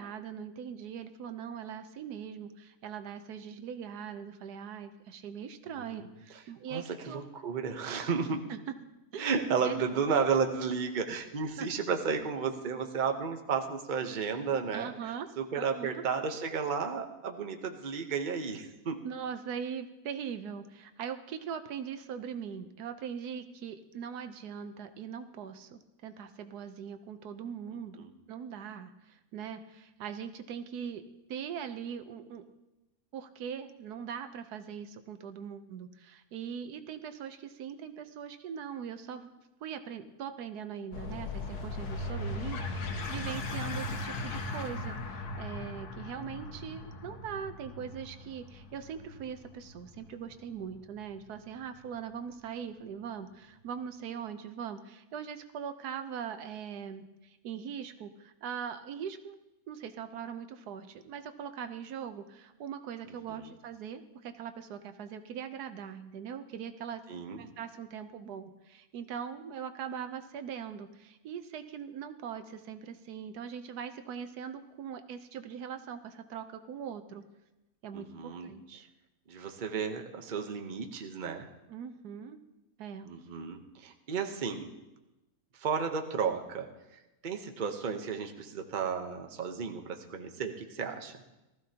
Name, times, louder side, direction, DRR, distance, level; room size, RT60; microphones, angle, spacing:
voice 1, 0.0-7.2 8.5-8.7 9.1-9.3 9.6-9.9 11.6-11.7 14.7-15.3 15.5-16.0 19.0-32.4 33.1-39.3 39.6-59.4 59.7-67.0 67.4-77.2 77.8-78.9 81.7-82.4 82.8-83.1, right 7 dB, 85° right, 9 dB, 1.3 m, -41 dB
voice 2, 5.7-6.1 6.7-8.4 9.2-14.9 15.4-19.0 28.0-28.1 63.3-63.4 67.1-67.4 77.9-78.5 79.3-81.5 83.1-84.7 85.6-86.7 87.2-91.1, right 6 dB, 35° right, 5 dB, 0.9 m, -33 dB
sound 1, 40.9-52.0, left 2 dB, 85° left, 1.7 m, -39 dB
19.0 x 14.0 x 2.9 m, 0.98 s
omnidirectional pair, 1.6 m